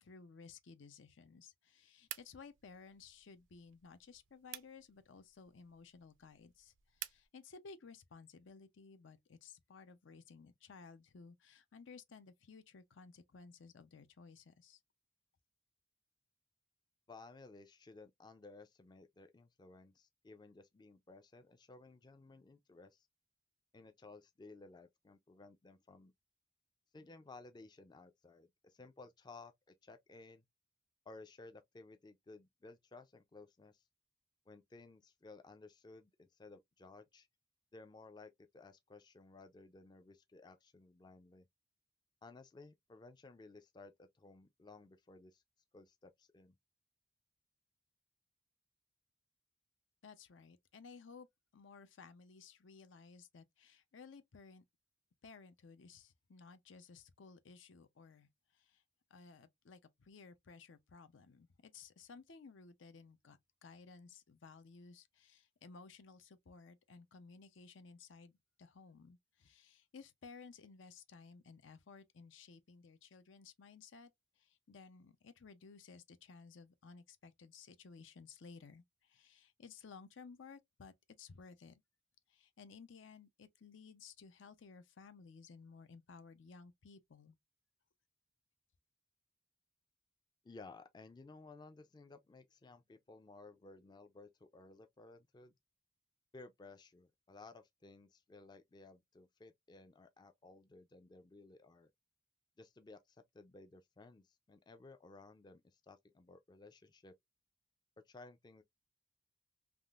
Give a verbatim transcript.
through risky decisions. That's why parents should be not just providers, but also emotional guides. It's a big responsibility, but it's part of raising a child who understand the future consequences of their choices. Families shouldn't underestimate their influence. Even just being present and showing genuine interest in a child's daily life can prevent them from seeking validation outside. A simple talk, a check-in, or a shared activity could build trust and closeness. When teens feel understood instead of judged, they're more likely to ask questions rather than risk actions blindly. Honestly, prevention really starts at home long before the s- school steps in. That's right. And I hope more families realize that early parent parenthood is not just a school issue or uh, like a peer pressure problem. It's something rooted in gu- guidance, values, emotional support, and communication inside the home. If parents invest time and effort in shaping their children's mindset, then it reduces the chance of unexpected situations later. It's long term work, but it's worth it. And in the end, it leads to healthier families and more empowered young people. Yeah, and you know another thing that makes young people more vulnerable to early parenthood? Peer pressure. A lot of teens feel like they have to fit in or act older than they really are, just to be accepted by their friends. Whenever around them is talking about relationship or trying things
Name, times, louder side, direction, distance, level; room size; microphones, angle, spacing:
voice 1, 0.0-14.8 50.0-51.3 51.5-54.6 55.2-58.8 59.1-74.1 74.4-80.9 81.2-81.8 82.3-87.4, left 5 dB, 80° left, 0.6 m, -57 dB
sound 1, 2.0-7.3, right 14 dB, 80° right, 0.4 m, -53 dB
voice 2, 17.1-23.1 23.7-26.1 26.9-30.4 31.1-33.8 34.5-37.3 37.7-41.5 42.2-45.4 45.7-46.5 90.4-95.5 96.3-101.9 102.6-107.1 108.1-108.6, left 3 dB, 20° left, 0.3 m, -57 dB
3.5 x 2.4 x 2.3 m
head